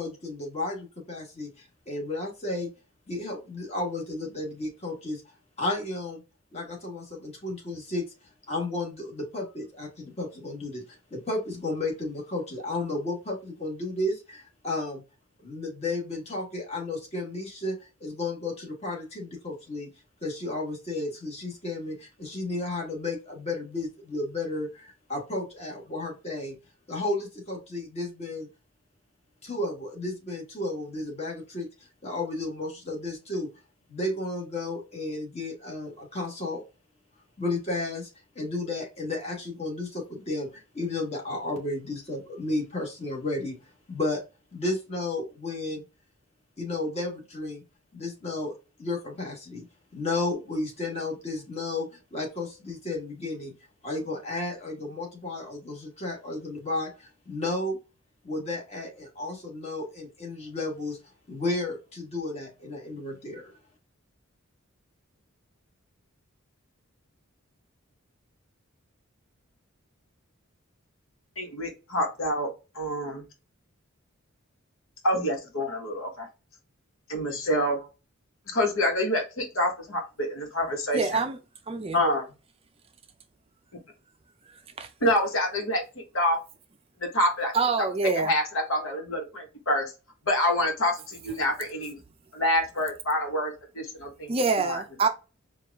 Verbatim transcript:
the advisory capacity. And when I say get help, this is always a good thing to get coaches. I am, like I told myself, in twenty twenty-six, I'm going to do the puppets. Actually, the puppets are going to do this. The puppets going to make them the coaches. I don't know what puppets are going to do this. Um, they've been talking. I know Scamnesha is going to go to the Productivity Coach League because she always says because she's scamming and she needs how to make a better business, a better approach at for her thing. The Holistic Coach League, there's been two of them. There's been two of them. There's a Bag of Tricks that always do emotional stuff. There's two. They're going to go and get um, a consult really fast and do that, and they're actually going to do stuff with them, even though that I already do stuff with me personally already. But just know when, you know, leveraging, just know your capacity. Know where you stand out with this. Know, like Coach Lee said in the beginning, are you going to add, are you going to multiply, are you going to subtract, are you going to divide? Know where that at, and also know in energy levels where to do it at, and that end right there. I think Rick popped out. Um, oh, he has to go in a little, okay. And Michelle, Coach B, I know you had kicked off the topic in the conversation. Yeah, I'm, I'm here. Um, no, I was I know you had kicked off the topic. I oh, yeah. Second half, so I thought that was good Quincy first. But I want to toss it to you now for any last words, final words, additional things. Yeah, I,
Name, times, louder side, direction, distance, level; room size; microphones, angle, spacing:
voice 1, 0.0-2.7 3.1-5.2 5.6-6.2 6.5-8.1 8.5-15.0 15.4-19.9 20.2-26.5 26.9-28.5 29.4-33.5 33.9-36.6 37.4-38.1 38.3-44.2 44.5-45.8 46.6-47.6 47.9-48.5 48.8-49.6 49.9-53.5 53.8-57.8 58.2-61.0 61.3-63.5, left 2 dB, 30° left, 1.3 m, -33 dB
voice 2, 71.4-72.5 72.7-73.2 75.0-76.3 77.1-77.9 78.5-81.2 81.9-82.3 85.0-86.4 87.0-87.5 88.1-89.9 90.2-92.0 92.3-94.3 94.7-94.8, left 1 dB, 70° left, 1.3 m, -27 dB
voice 3, 80.9-81.4 81.7-82.0 84.8-84.9 87.5-88.3 94.3-95.1, right 4 dB, 25° right, 0.4 m, -25 dB
4.5 x 2.4 x 3.4 m
head